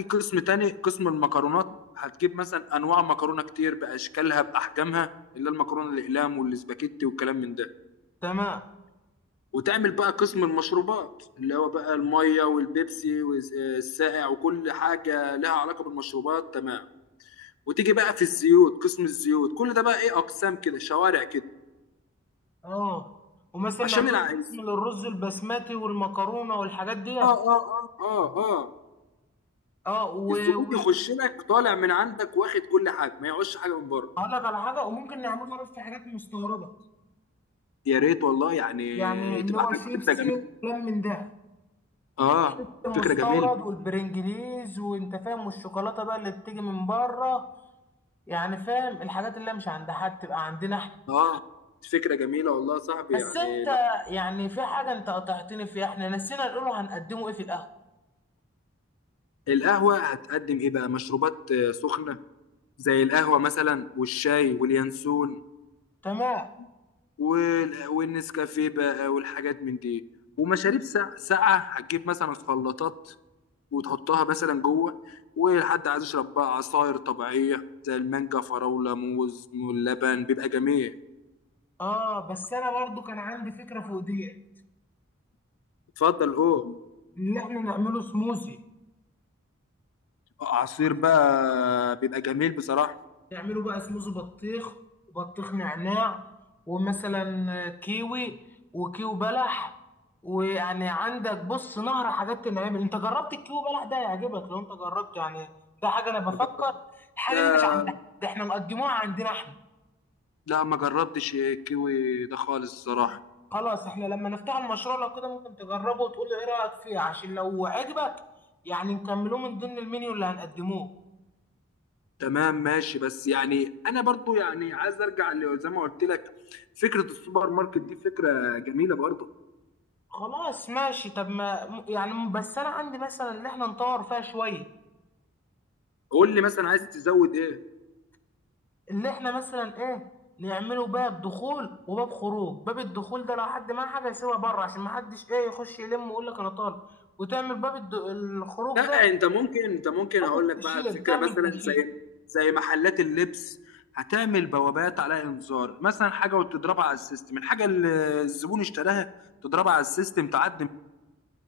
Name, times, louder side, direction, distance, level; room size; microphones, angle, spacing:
voice 1, 0.0-1.7 2.0-5.1 5.3-7.7 9.5-11.1 11.4-16.8 17.4-21.4 23.8-24.4 27.2-28.7 30.3-34.1 37.9-39.7 40.1-40.3 42.2-42.6 42.9-43.5 51.1-51.4 51.9-53.8 59.5-62.2 62.8-65.4 67.2-70.0 70.4-72.9 73.7-74.9 75.4-80.9 86.0-86.8 90.4-92.9 107.3-107.9 110.5-113.2 122.2-126.2 126.5-129.2 136.1-137.6 148.8-151.9 152.3-153.5 153.9-159.1 159.4-160.7, left 8 dB, 90° left, 0.3 m, -25 dB
voice 2, 8.2-8.6 22.6-23.1 23.5-24.2 24.5-27.3 29.8-30.8 34.2-36.7 39.0-41.3 42.6-47.5 48.3-50.9 53.1-57.7 66.0-66.5 81.8-84.3 87.2-88.6 90.8-90.9 93.3-94.7 95.1-96.2 96.7-98.4 98.7-99.7 100.2-105.5 105.8-106.7 107.2-107.8 108.2-109.6 113.5-118.2 118.7-120.9 130.1-134.7 138.9-140.0 140.4-146.8 147.2-149.0 150.6-151.8, left 2 dB, 10° left, 0.4 m, -30 dB
11.5 x 4.7 x 7.7 m
head